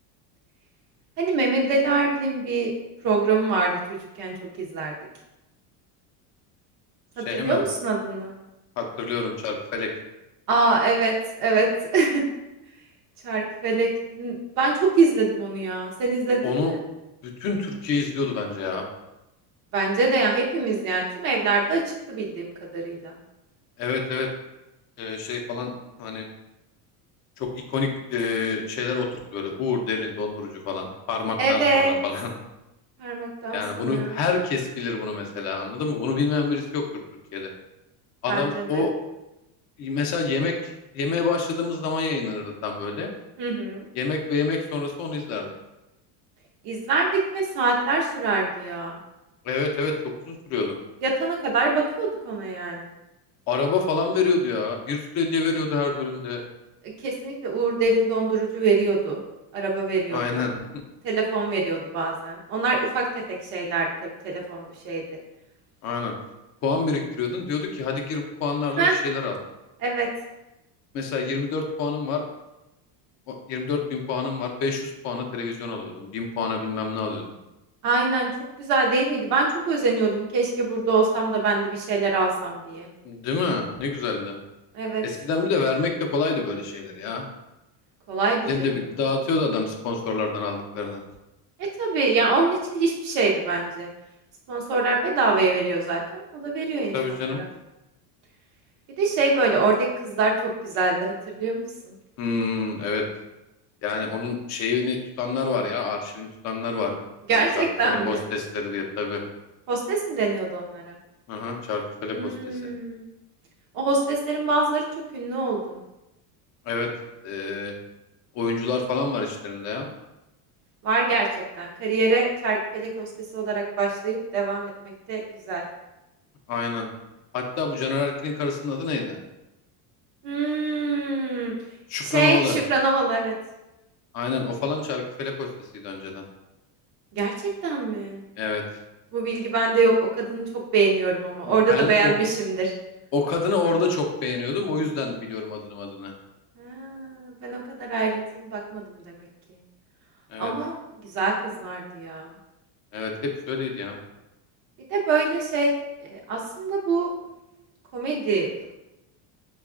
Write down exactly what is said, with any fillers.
Hani Mehmet Ali Erbil'in bir programı vardı çocukken çok izlerdik. Şey Hatırlıyor mi? musun adını? Hatırlıyorum Çarkıfelek. Aa evet evet. Çarkıfelek. Ben çok izledim onu ya. Sen izledin mi? Onu bütün Türkiye izliyordu bence ya. Bence de ya hepimiz yani tüm evlerde açıktı bildiğim kadarıyla. Evet, evet. Ee, şey falan hani çok ikonik e, şeyler oturtuyordu. Uğur Derin Dondurucu falan. Parmaktan sonra Evet. falan. Parmaktan Yani bunu sonra. herkes bilir bunu mesela, anladın mı? Bunu bilmeyen birisi yoktur Türkiye'de. Adam Bence de. o mesela yemek yemeye başladığımız zaman yayınlanırdı tam böyle. Hı hı. Yemek ve yemek sonrası onu izlerdim. İzlerdik ve saatler sürerdi ya. Evet, evet, çok uzun sürüyordu. Yatana kadar bakıyorduk ona yani. Araba falan veriyordu ya. Bir sürü hediye veriyordu her bölümde. E, Kesinlikle Uğur Derin Dondurucu veriyordu. Araba veriyordu. Aynen. Telefon veriyordu bazen. Onlar ufak tefek şeylerdi tabii telefon bir şeydi. Aynen. Puan biriktiriyordun. Diyordu ki hadi gir bu puanlarla bir Heh, şeyler al. evet. Mesela yirmi dört puanım var. o yirmi dört bin puanım var. beş yüz puana televizyon alıyordum. bin puana bilmem ne alıyordum. Aynen çok güzel değil miydi? Ben çok özeniyordum. Keşke burada olsam da ben de bir şeyler alsam diye. Değil mi? Ne güzeldi. Evet. Eskiden bir de vermek de kolaydı böyle şeyleri ya. Kolaydı Elinde canım. bir dağıtıyordu adam sponsorlardan aldıklarını. E tabii ya onun için hiçbir şeydi bence. Sponsorlar bedavaya veriyor zaten. O da veriyor Tabii insanlara. canım. Bir de şey böyle oradaki kızlar çok güzeldi hatırlıyor musun? Hmm, evet. Yani onun şeyini tutanlar var ya, arşivini tutanlar var. Çarkıfelek Gerçekten mi? hostesleri diye tabii. Hostes mi deniyordu onlara? Aha, Çarkıfelek hostesi. Hmm. O hosteslerin bazıları çok ünlü oldu. Evet. eee, oyuncular falan var işlerinde ya. Var gerçekten. Kariyere çarkıfelek hostesi olarak başlayıp devam etmek de güzel. Aynen. Hatta bu Caner Erkin'in karısının adı neydi? Hmm. Şükran Şey Ovalı. Şükran Havalı evet. Aynen, o falan Çarkıfelek hostesiydi önceden. Gerçekten mi? Evet. Bu bilgi bende yok. O kadını çok beğeniyorum ama. Orada da Ben o beğenmişimdir. o kadını orada çok beğeniyordum. O yüzden biliyorum adını adını. Ha, ben o kadar ayrıntılı bakmadım demek ki. Evet. Ama güzel kızlardı ya. Evet, hep öyleydi ya. Bir de böyle şey e, aslında bu komedi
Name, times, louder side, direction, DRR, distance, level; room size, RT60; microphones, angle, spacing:
voice 1, 1.2-2.7 3.0-3.8 4.2-4.9 7.3-8.3 10.5-12.2 13.2-16.8 19.7-23.1 31.4-31.9 33.0-34.1 38.3-38.8 43.4-43.8 46.6-48.9 51.0-52.9 57.0-59.2 59.5-60.4 61.0-63.2 63.5-65.0 68.8-69.0 69.8-70.1 77.8-78.3 78.6-82.9 84.7-85.0 88.1-88.7 91.8-93.9 94.5-96.9 99.0-101.6 107.3-108.2 109.7-110.9 112.1-113.0 113.7-114.8 115.1-115.8 120.8-121.3 121.6-125.6 130.2-131.5 132.0-133.3 137.1-137.3 137.6-138.2 139.1-140.4 140.7-142.7 146.6-149.2 150.4-150.8 151.0-152.3 154.9-155.7 156.0-157.1 157.9-158.7, right 3 dB, 45° right, -2 dB, 0.6 m, -24 dB
voice 2, 7.3-7.6 8.8-9.9 16.4-16.7 17.2-18.8 23.8-24.3 25.0-25.7 26.0-26.3 27.4-32.3 33.5-36.8 37.3-37.5 38.2-38.9 39.8-43.1 44.0-45.5 49.4-50.0 50.2-50.8 53.5-56.4 60.1-60.6 65.8-66.1 66.6-69.4 70.9-72.3 73.3-77.2 83.0-84.4 85.0-87.2 88.5-91.0 96.9-97.4 102.2-103.1 103.8-107.0 107.3-109.2 111.3-112.7 116.7-116.9 117.2-117.7 118.3-119.9 126.5-126.9 127.3-129.2 131.9-132.6 134.1-136.2 138.4-138.6 141.5-142.1 143.1-146.1 150.3-150.5 152.9-154.0, left 4 dB, 40° left, 2 dB, 0.5 m, -27 dB
4.9 x 2.3 x 2.4 m, 0.95 s
supercardioid pair, 130°, 45 cm